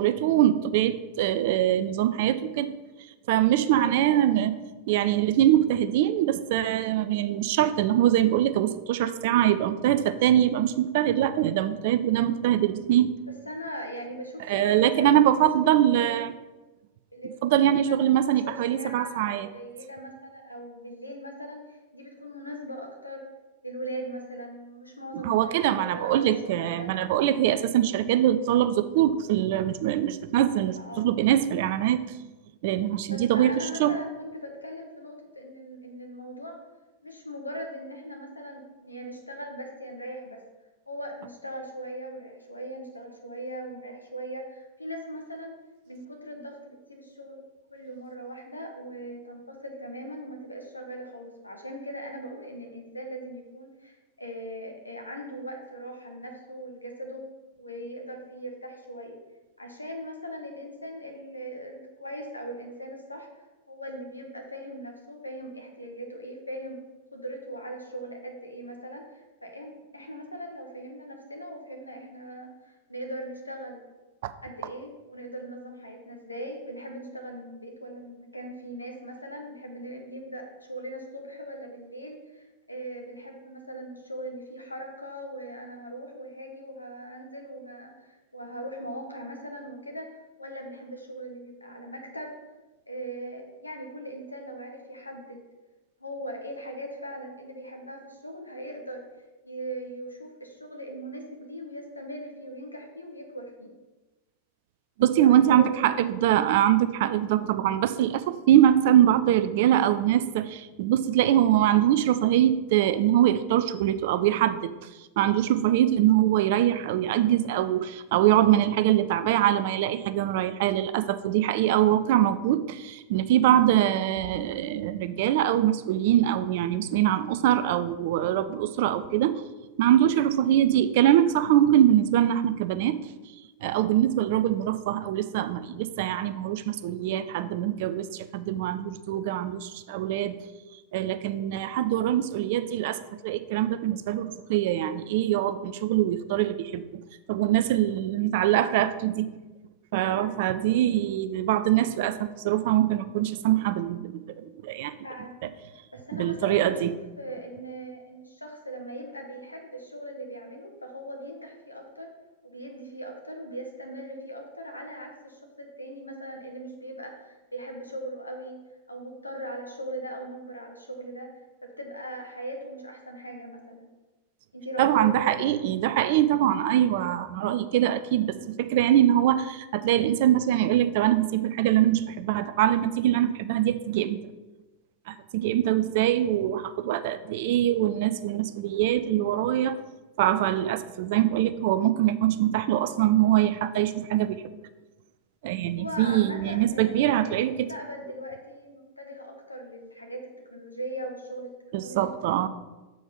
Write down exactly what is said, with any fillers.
شغلته ومن طبيعة آه، نظام حياته وكده. فمش معناه ان يعني الاثنين مجتهدين، بس آه، يعني مش شرط ان هو زي ما بقول لك ابو ستاشر ساعه يبقى مجتهد فالتاني يبقى مش مجتهد، لا ده مجتهد وده مجتهد الاثنين. بس انا يعني بشوف آه، لكن انا بفضل آه، بفضل يعني شغل مثلا يبقى حوالي سبع ساعات. الليلة مثلا او بالليل مثلا، دي بتكون مناسبة اكتر للولاد مثلا ومش معظم هو الولاد كده، ما انا بقول بتشتغل لك الصبح. ما انا بقول لك هي اساسا الشركات بتطلب ذكور في ال- مش مش بتنزل مش بتطلب اناث في الاعلانات، لان عشان دي بس طبيعه انا الشغل. مثلا كنت بتكلم في نقطة ان ان الموضوع مش مجرد ان احنا مثلا يا نشتغل بس يا نريح بس. هو نشتغل شوية ونريح شوية، نشتغل شوية ونريح شوية. في ناس مثلا من كتر الضغط بتسيب الشغل كل مرة واحدة وتنفصل تماما وما تبقاش شغالة خالص. فعشان كده انا بقول ان الانسان لازم يكون آه، آه، عنده وقت راحة لنفسه ولجسده ويقدر فيه يرتاح شوية. عشان مثلا الإنسان ال- الكويس أو الإنسان الصح هو اللي بيبقى فاهم نفسه، فاهم احتياجاته ايه، فاهم قدرته على الشغل قد ايه مثلا. فاحنا مثلا لو فهمنا نفسنا وفهمنا احنا نقدر نشتغل قد ايه ونقدر ننظم حياتنا ازاي، بنحب نشتغل من البيت ولا من مكان فيه ناس مثلا، بنحب ن- نبدأ شغلنا الصبح ولا بالليل. آه، بنحب مثلا الشغل اللي فيه حركة وانا هروح وهاجي وهنزل وه... وهروح مواقع مثلا وكده، ولا بنحب الشغل اللي بيبقى على مكتب. آه، يعني كل انسان لو عرف يحدد هو ايه الحاجات فعلا اللي بيحبها في الشغل هيقدر ي- يشوف الشغل المناسب ليه ويستمر فيه وينجح فيه ويكبر فيه. بصي، هو انت عندك حق في ده، عندك حق في ده طبعا، بس للاسف في مثلا بعض الرجاله او ناس بتبص تلاقي هو ما عندوش رفاهيه آه، ان هو يختار شغلته او يحدد، ما عندوش رفاهيه ان هو يريح او يأجز او او يقعد من الحاجه اللي تعباه على ما يلاقي حاجه مريحاه للاسف. ودي حقيقه وواقع موجود، ان في بعض آه، رجاله او مسؤولين او يعني مسؤولين عن اسر او رب اسره او كده ما عندوش الرفاهيه دي. كلامك صح، ممكن بالنسبه لنا احنا كبنات او بالنسبه للراجل مرفه او لسه لسه يعني ما هوش مسؤوليات، حد ما اتجوزش، حد ما عندوش زوجه ما عندوش اولاد، لكن حد وراه المسؤوليات دي للاسف هتلاقي الكلام ده بالنسبه له رفاهيه، يعني ايه يقعد من شغله ويختار اللي بيحبه. طب والناس اللي متعلقه في رقبته دي؟ ف- فدي بعض الناس للاسف ظروفها ممكن ما تكونش سامحه بال... بال... يعني فعلا. بال... بس انا مثلا بالطريقه دي. بشوف ان ان الشخص لما يبقى بيحب الشغل اللي بيعمله فهو بينجح فيه اكتر وبيدي فيه اكتر وبيستمر فيه اكتر، على عكس الشخص التاني مثلا اللي مش بيبقى بيحب شغله قوي او مضطر على الشغل ده او مجبر على الشغل ده، فبتبقى حياته مش احسن حاجة مثلا. انتي رأيك طبعا ده ايه؟ حقيقي، ده حقيقي طبعا، ايوه انا رايي كده اكيد. بس الفكره يعني ان هو هتلاقي الانسان مثلا يقول لك طب انا هسيب الحاجه اللي انا مش بحبها، طب على ما تيجي اللي انا بحبها دي هتيجي امتى؟ هتيجي امتى وازاي وهاخد وقت قد ايه والناس والمسؤوليات اللي ورايا. ف- فللاسف زي ما بقول لك هو ممكن ما يكونش متاح له اصلا ان هو حتى يشوف حاجه بيحبها، يعني هو عامة في نسبه كبيره هتلاقيه كده. المستقبل دلوقتي متجهة اكتر للحاجات التكنولوجية والشغل التكنولوجي. بالظبط اه.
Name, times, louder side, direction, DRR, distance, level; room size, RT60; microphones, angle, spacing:
voice 1, 0.0-2.7 3.3-4.6 4.9-13.1 14.5-16.3 17.4-19.5 25.1-32.0 32.6-33.9 74.2-74.3 105.0-114.7 115.2-129.4 129.8-133.0 133.6-140.4 140.9-143.0 143.2-146.8 147.3-149.3 149.9-154.9 155.4-155.5 156.1-156.9 174.8-184.2 185.1-189.8 190.2-194.4 195.4-197.7 201.7-202.5, right 12 dB, 50° right, 12 dB, 0.4 m, -23 dB
voice 2, 3.6-4.4 13.5-15.5 15.9-16.1 17.1-23.2 23.6-26.9 30.8-31.1 33.1-36.6 37.0-40.4 40.9-45.5 45.9-47.4 47.7-57.3 57.6-59.2 59.6-66.8 67.1-73.8 74.4-92.3 92.9-95.4 96.0-99.0 99.4-103.7 105.0-106.0 150.1-150.4 155.0-155.4 155.9-162.1 162.4-168.6 168.9-173.9 174.5-175.5 195.8-202.1, right 1 dB, 85° left, 3 dB, 1.1 m, -39 dB
7.1 x 4.6 x 5.4 m, 1.1 s
figure-of-eight pair, 90°, 0 cm